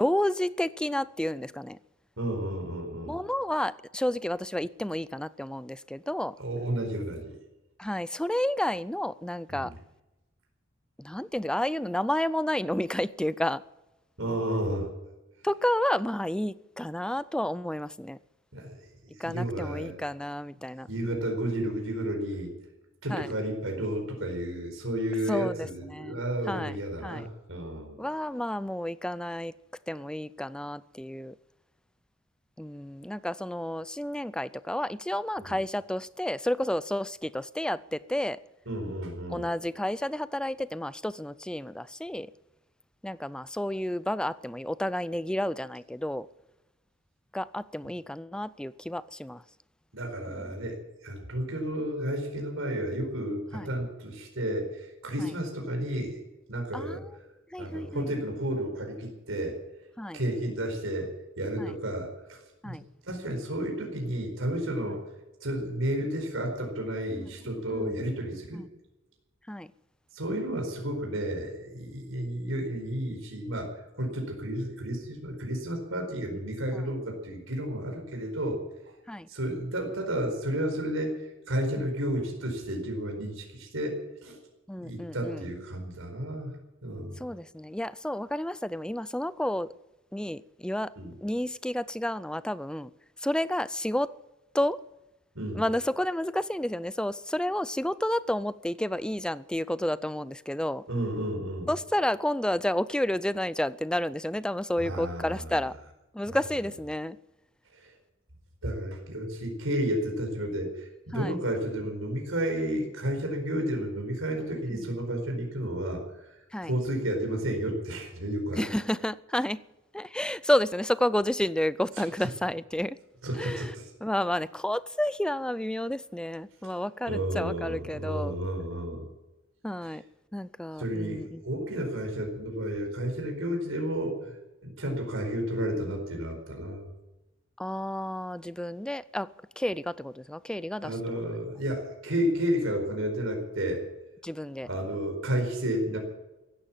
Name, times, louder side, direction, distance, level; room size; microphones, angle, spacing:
voice 1, 0.0-1.8 3.1-6.3 7.8-9.7 11.0-13.6 15.4-18.2 19.2-20.9 23.1-23.3 25.3-25.7 25.9-26.2 26.5-26.7 27.0-27.3 28.0-29.5 29.9-31.3 32.6-38.4 39.3-42.3 43.0-46.3 47.3-49.4 50.3-50.4 53.5-53.7 56.7-57.0 57.5-58.1 60.0-60.2 61.6-61.7 62.6-62.8 67.1-67.9 68.5-68.6 69.5-69.7 79.1-79.3 84.7-85.4 87.2-89.7 90.1-90.9 91.2-92.9 93.2-94.1 94.5-94.8 95.5-100.8 101.7-105.7 106.1-107.2 111.1-111.4 114.7-114.8 116.5-116.7 118.6-119.6 119.9-123.0 123.4-123.7 124.0-128.4 129.6-130.0 130.3-131.4 137.6-139.3 139.6-140.9 141.2-141.4 144.2-144.7, left 1 dB, 5° left, 0.4 m, -30 dB
voice 2, 2.2-3.2 6.4-7.4 9.5-9.7 14.2-14.9 18.5-20.0 20.9-22.5 23.0-28.0 35.4-35.6 38.7-39.5 49.9-56.2 56.5-57.0 57.6-59.6 60.1-65.0 65.4-68.7 70.1-78.6 79.3-84.4 84.8-87.2 91.0-91.1 95.3-95.6 100.9-101.7 104.8-105.6 106.2-106.4 107.7-107.9 108.6-116.4 116.6-118.6 122.0-122.3 123.2-123.9 126.6-126.7 127.1-129.1 129.8-130.0 130.8-134.4 134.6-136.9 140.8-143.8 144.7-146.0, right 1 dB, 85° right, 4.6 m, -32 dB
16.0 x 11.5 x 7.4 m
head